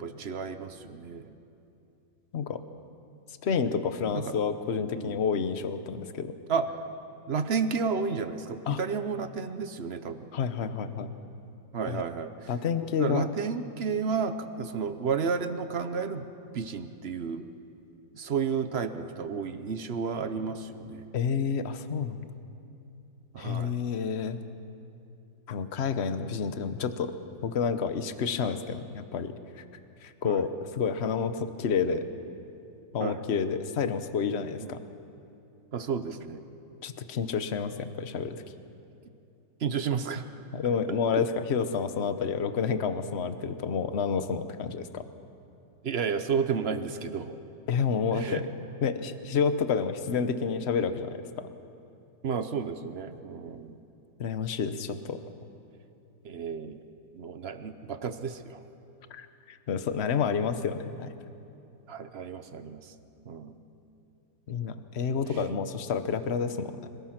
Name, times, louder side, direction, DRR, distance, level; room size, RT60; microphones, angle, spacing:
voice 1, 0.0-1.3 5.0-5.2 6.5-6.7 7.3-10.2 11.7-12.5 13.0-16.3 16.5-17.4 18.1-21.0 23.3-23.7 30.2-30.4 33.0-33.2 34.6-34.7 35.7-36.4 39.6-40.3 40.9-41.2 45.8-47.3 48.1-48.4 52.2-53.8 56.2-56.9 57.1-58.6 61.9-62.9 63.3-63.5, right 6 dB, 45° right, 10 dB, 0.8 m, -32 dB
voice 2, 3.4-6.3 8.6-8.8 10.3-11.1 11.9-12.0 12.5-13.3 21.1-22.3 23.4-24.4 25.5-27.1 27.4-29.6 30.0-32.0 32.9-34.8 36.8-38.4 40.5-45.0 47.7-48.5 48.8-51.5 54.2-55.2 59.1-61.1 64.5-66.7, left 6 dB, 45° left, 10 dB, 1.0 m, -29 dB
25.5 x 20.5 x 6.0 m, 2.7 s
omnidirectional pair, 2.0 m